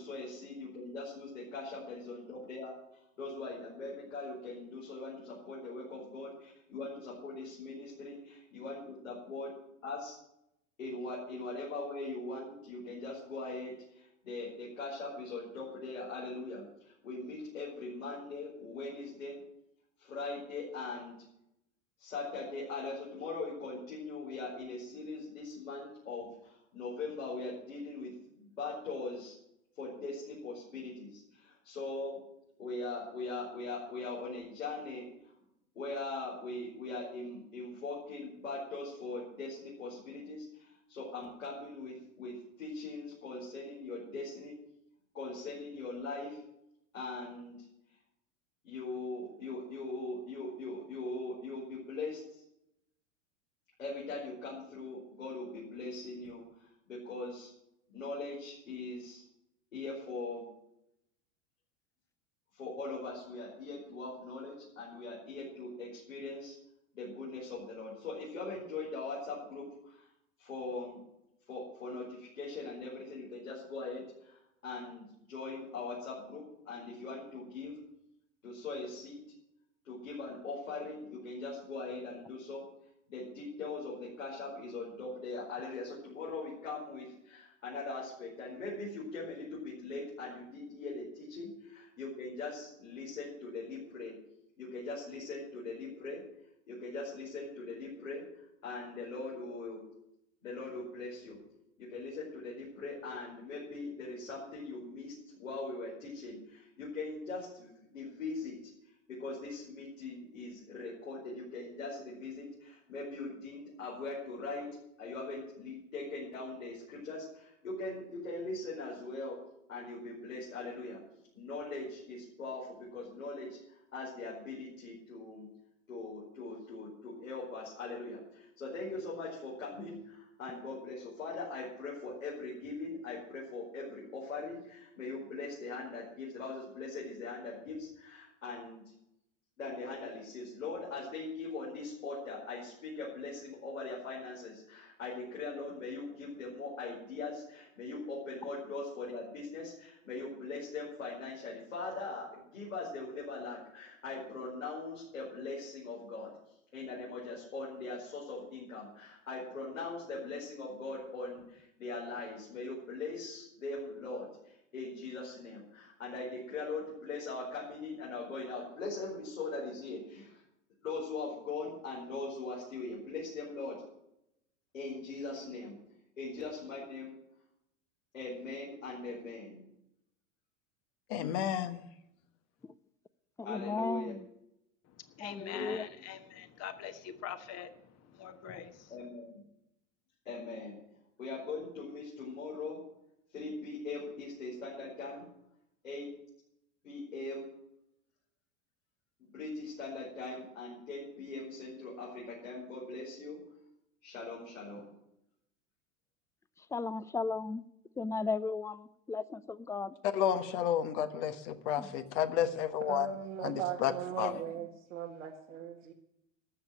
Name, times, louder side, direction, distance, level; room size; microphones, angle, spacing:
voice 1, 0.0-2.7 3.2-6.3 6.7-8.2 8.5-9.5 9.8-10.2 10.8-19.4 20.0-21.1 22.0-29.3 29.8-32.2 32.6-35.1 35.8-44.6 45.1-46.4 46.9-47.6 48.6-52.4 53.8-56.4 56.9-57.5 57.9-59.2 59.7-60.5 62.5-66.6 66.9-70.0 70.4-71.0 71.5-77.8 78.4-79.2 79.8-82.6 83.1-94.2 94.6-96.2 96.7-98.2 98.6-99.8 100.4-101.4 101.8-108.7 109.1-114.7 115.0-119.4 119.7-121.0 121.3-125.5 125.9-138.8 139.6-156.3 156.7-170.4 170.8-173.8 174.7-175.8 176.2-177.1 178.1-179.7 183.4-184.1 185.5-185.8 188.9-189.4 190.3-190.8 191.2-192.8 193.3-195.3 195.8-196.1 196.8-197.5 199.3-203.4 204.0-204.9 214.2-214.5, left 3 dB, 90° left, 5.2 m, -41 dB
voice 2, 181.1-181.8 210.1-213.1 213.4-214.3, left 10 dB, 60° left, 1.4 m, -31 dB
voice 3, 183.4-184.3 185.2-185.9 206.6-207.6 208.0-210.0 211.8-211.9, left 4 dB, 10° left, 0.5 m, -36 dB
voice 4, 185.0-188.9, left 9 dB, 40° left, 1.4 m, -44 dB
voice 5, 212.9-215.9, right 9 dB, 80° right, 1.8 m, -38 dB
13.0 x 7.2 x 9.4 m
hypercardioid pair, 95°, 38 cm